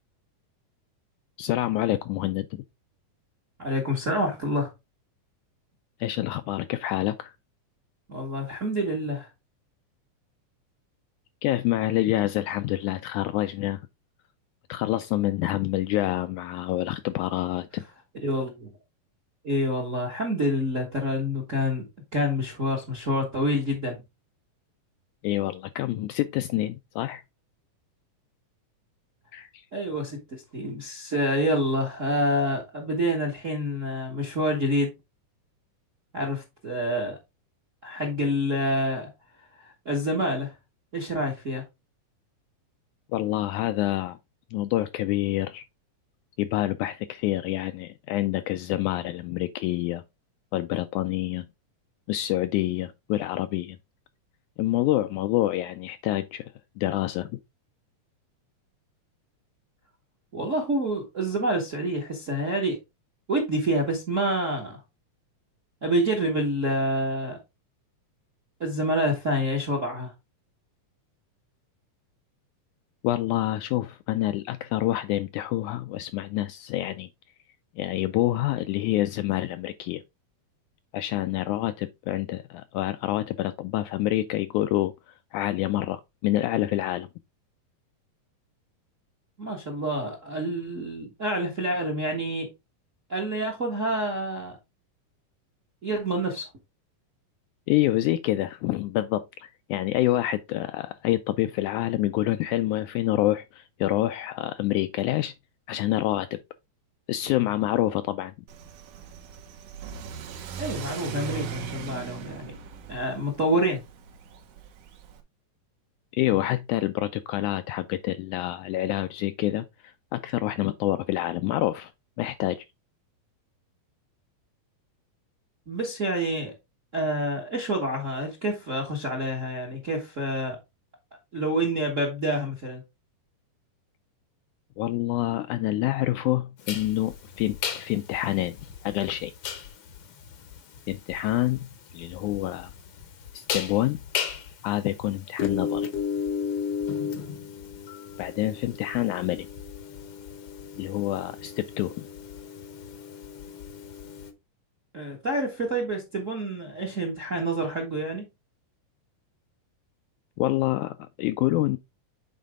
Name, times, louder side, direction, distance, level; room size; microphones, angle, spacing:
voice 1, 1.4-2.6 6.0-7.3 11.4-13.8 14.7-17.8 25.2-27.2 29.3-29.6 43.1-44.2 44.5-45.6 46.4-50.0 50.5-51.5 52.1-53.8 54.6-57.4 73.0-77.1 77.8-80.0 80.9-87.1 97.7-105.3 105.7-106.4 107.1-108.3 116.1-121.9 122.2-122.7 134.8-138.6 138.8-139.3 140.9-142.7 143.3-144.0 144.6-145.9 148.2-149.5 150.8-152.1 160.4-161.8, left 15 dB, 80° left, 1.8 m, -27 dB
voice 2, 3.6-4.7 8.1-9.3 18.1-18.7 19.4-21.9 22.1-24.0 29.7-34.9 36.1-37.2 37.8-39.1 39.6-40.5 40.9-41.6 60.3-62.8 63.3-64.8 65.8-67.4 68.6-70.1 89.4-92.5 93.1-94.6 95.8-96.5 110.6-112.5 112.9-113.8 125.7-126.5 126.9-130.6 131.3-132.8 154.9-158.3, equal, 40° right, 1.0 m, -27 dB
Car / Accelerating revving vroom, 108.5-115.2, right 7 dB, 70° right, 2.4 m, -39 dB
sound 1, 136.6-154.3, left 7 dB, 65° left, 1.4 m, -35 dB
9.1 x 4.3 x 3.6 m
omnidirectional pair, 3.8 m